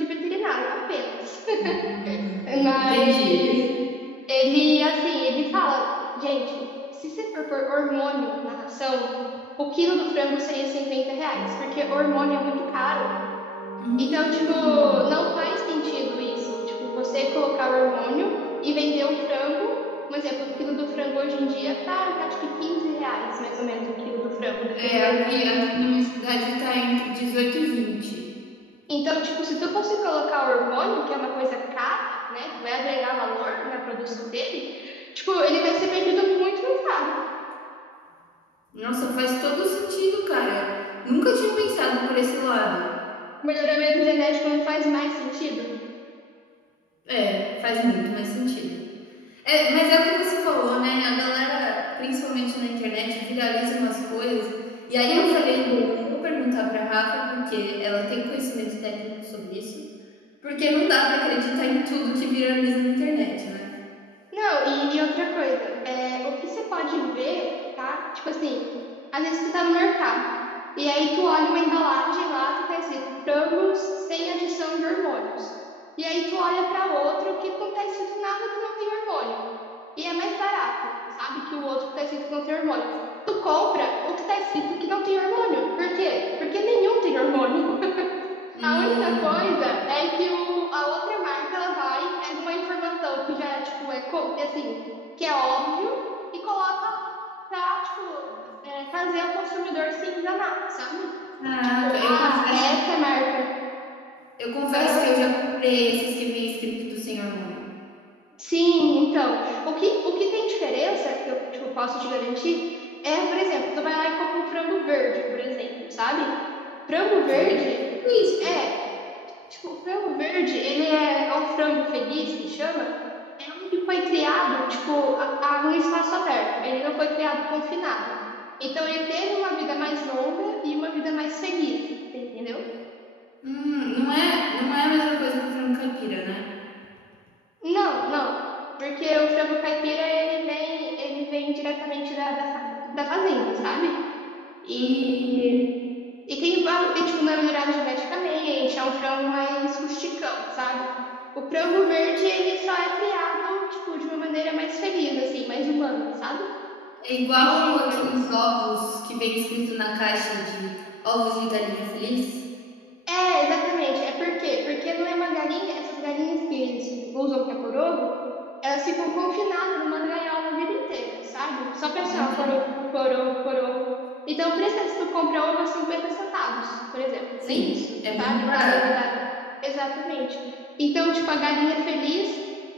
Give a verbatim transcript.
veterinário apenas. Mas Entendi. ele, assim, ele fala, gente, se você for pôr hormônio na ração, o quilo do frango seria cinquenta reais, porque hormônio é muito caro. Então, tipo, Hum. não faz sentido isso. Tipo, você colocar hormônio e vender o frango. Por exemplo, o quilo do frango hoje em dia tá, tá tipo quinze reais, mais ou menos, o quilo do frango. É, aqui, aqui na minha cidade tá entre dezoito e vinte. Então, tipo, se tu fosse colocar hormônio, que é uma coisa cara, né, que vai agregar valor na produção dele, tipo, ele vai ser vendido muito mais caro. Nossa, faz todo sentido, cara. Nunca tinha pensado por esse lado. O melhoramento genético não faz mais sentido? É, faz muito mais sentido. É, mas é o que você falou, né? A galera, principalmente na internet, viraliza umas coisas. E aí eu falei, vou, vou perguntar pra Rafa, porque ela tem conhecimento técnico sobre isso. Porque não dá pra acreditar em tudo que viraliza na internet, né? Não, e, e outra coisa, é, o que você pode ver, tá? Tipo assim, às vezes tu tá no mercado, e aí tu olha uma embalagem lá, tu tá escrito frangos sem adição de hormônios. E aí tu olha pra outro que não tá escrito nada que não tem hormônio. E é mais barato, sabe? Que o outro que tá escrito que não tem hormônio. Tu compra o que tá escrito que não tem hormônio. Por quê? Porque nenhum tem hormônio. A única coisa é que o, a outra marca, ela vai, pega uma informação que já, tipo, é assim, que é óbvio, e coloca pra, tipo, é, fazer o consumidor se enganar, sabe? Ah, tipo, eu ah, confesso, essa marca. Eu confesso que eu já comprei esses que vem escrito sem hormônio. Sim, então, o que, o que tem diferença, que eu tipo, posso te garantir, é, por exemplo, tu vai lá e compra um frango verde, por exemplo, sabe? Frango verde, isso, é, tipo, o frango verde, ele é, é um frango feliz, que chama, é um que foi criado, tipo, a, a um espaço aberto, ele não foi criado confinado. Então ele teve uma vida mais longa e uma vida mais feliz, entendeu? Hum, não é, não é a mesma coisa que o frango caipira, né? Não, não, porque o frango caipira, ele vem, ele vem diretamente da, da, da fazenda, sabe? E, e tem, tem tipo, não é melhorado geneticamente, é um frango mais rusticão, sabe? O frango verde, ele só é criado, tipo, de uma maneira mais feliz, assim, mais humana, sabe? É igual aqueles ovos que vem escrito na caixa de ovos de galinha feliz? É, exatamente. É por quê? Porque não é uma galinha, essas galinhas que eles usam pra pôr ovo, elas ficam confinadas numa gaiola a vida inteira, sabe? Só pra só pôr ovo, pôr ovo, pôr ovo. Então, por isso, se tu compra ovo a cinquenta centavos, por exemplo. Sim, isso, é muito barato. Exatamente. Então, tipo, a galinha feliz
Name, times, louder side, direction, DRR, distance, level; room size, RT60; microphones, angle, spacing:
voice 1, 0.0-1.8 2.0-2.2 2.5-3.7 4.3-5.9 6.2-6.6 7.0-9.1 9.6-13.1 14.0-18.3 18.6-19.7 20.1-25.5 28.9-37.1 43.4-45.7 55.1-55.4 64.3-67.5 67.8-68.7 69.1-70.4 70.8-75.5 76.0-79.4 80.0-82.9 83.3-88.1 88.6-94.8 95.2-96.0 96.4-97.1 97.5-101.1 101.6-103.5 104.7-105.1 108.4-116.3 116.9-117.8 118.4-118.7 119.5-122.9 123.4-128.1 128.6-131.8 132.1-132.6 137.6-138.4 138.8-143.9 144.6-145.6 146.3-150.9 151.4-156.5 157.4-158.0 163.1-168.1 168.6-173.9 174.3-177.9 178.2-179.1 179.6-182.3, equal, 5° right, -4 dB, 0.4 m, -25 dB
voice 2, 1.6-3.7 13.8-15.1 24.8-28.2 38.7-40.7 41.0-42.9 47.1-48.8 49.4-54.5 54.9-59.7 60.4-63.7 88.5-89.6 101.4-102.7 104.4-107.6 117.3-117.6 118.0-118.5 133.4-136.4 144.8-145.6 157.0-160.7 161.0-162.3 172.0-172.5 177.5-177.7 178.0-178.8, left 2 dB, 55° left, 0 dB, 0.5 m, -24 dB
sound 1, 11.3-24.5, equal, 70° right, 0.6 m, -35 dB
4.1 x 2.8 x 2.3 m, 2.3 s
cardioid pair, 110°, 17 cm